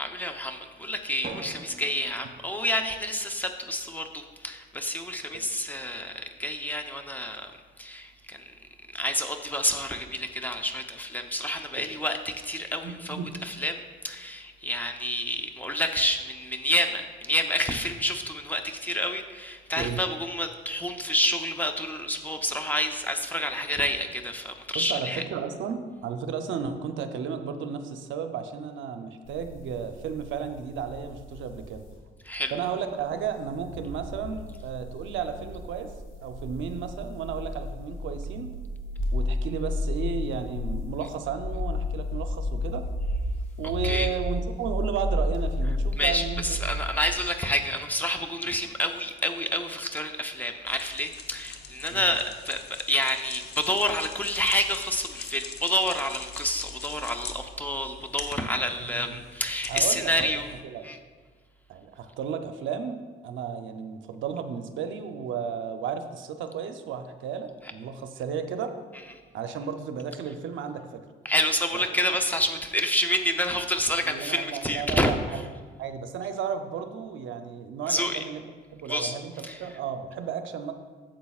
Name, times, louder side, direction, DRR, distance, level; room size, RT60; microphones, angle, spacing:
voice 1, 0.0-7.5 7.8-8.4 8.9-13.2 13.5-25.2 32.3-32.5 43.8-44.1 46.0-52.6 52.9-60.5 60.8-61.0 71.2-75.1 77.9-78.2 78.9-79.1 79.4-79.6, left 1 dB, 10° left, 5 dB, 0.7 m, -28 dB
Drum, 1.2-3.2, right 3 dB, 45° right, 1.3 m, -44 dB
voice 2, 12.8-13.3 19.8-20.0 24.7-31.8 32.5-35.9 36.2-38.5 39.1-42.8 43.6-46.6 51.9-52.2 58.8-59.2 59.7-60.9 61.7-68.7 69.3-71.0 71.7-71.8 74.0-75.5 75.8-78.4 78.7-80.7, right 7 dB, 75° right, 7 dB, 0.6 m, -33 dB
sound 1, 29.3-31.9 33.1-47.1, left 1 dB, 80° left, 1.3 m, -32 dB
sound 2, 50.7-60.6, left 5 dB, 55° left, 0.8 m, -41 dB
11.5 x 7.5 x 2.4 m, 1.5 s
cardioid pair, 90°, 20 cm